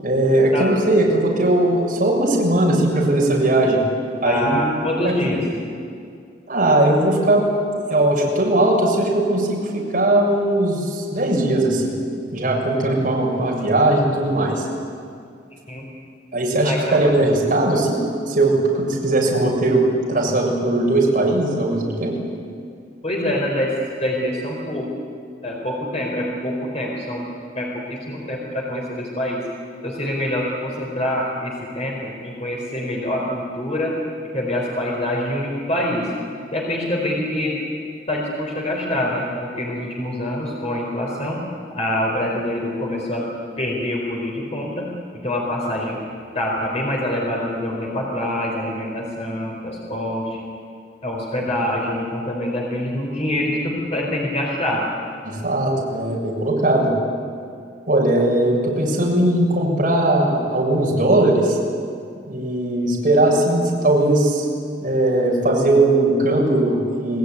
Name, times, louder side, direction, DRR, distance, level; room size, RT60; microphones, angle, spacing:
voice 1, 0.0-3.8 4.2-4.7 5.0-5.4 6.5-7.5 7.9-11.9 12.3-14.7 16.3-22.2 55.2-56.9 57.9-61.6 62.3-64.5 64.8-67.2, right 1 dB, 45° right, -3 dB, 7.3 m, -19 dB
voice 2, 4.2-5.4 15.7-15.9 16.6-17.0 23.0-24.9 25.4-27.3 27.5-29.4 29.8-34.0 34.3-36.1 36.5-37.6 38.1-41.4 41.7-43.3 43.6-44.9 45.1-46.0 46.3-50.4 51.0-54.9, left 1 dB, 35° left, -2 dB, 4.4 m, -25 dB
29.5 x 19.5 x 9.7 m, 2.3 s
head